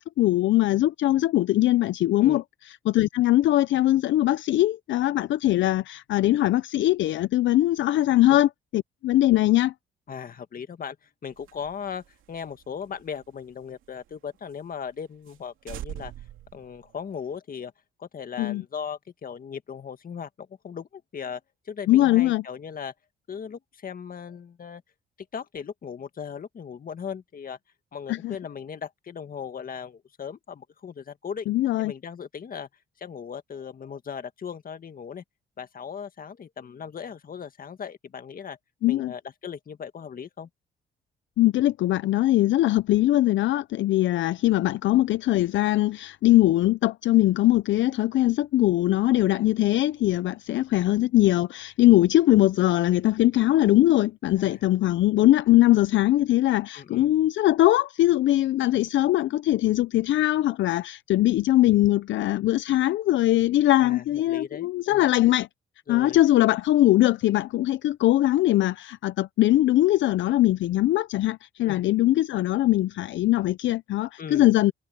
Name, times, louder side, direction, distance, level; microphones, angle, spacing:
voice 1, 0.2-9.7 18.4-18.6 21.9-22.4 28.1-28.4 31.5-31.9 38.8-39.1 41.4-65.5 65.9-74.7, left 15 dB, 70° left, 0.5 m, -21 dB
voice 2, 10.1-16.1 16.5-17.7 18.0-21.4 21.7-22.9 23.3-24.8 25.3-27.6 27.9-31.5 31.8-32.7 33.0-35.2 35.6-38.6 38.9-40.5 54.4-54.6 56.7-57.1 63.8-65.0 65.9-66.2 71.6-71.8 74.2-74.5, left 7 dB, 45° left, 1.8 m, -38 dB
sound 1, 11.3-14.2 14.5-14.6 14.9-15.0 15.3-15.4 15.7-17.4, right 12 dB, 85° right, 2.8 m, -43 dB
cardioid pair, 90°, 20 cm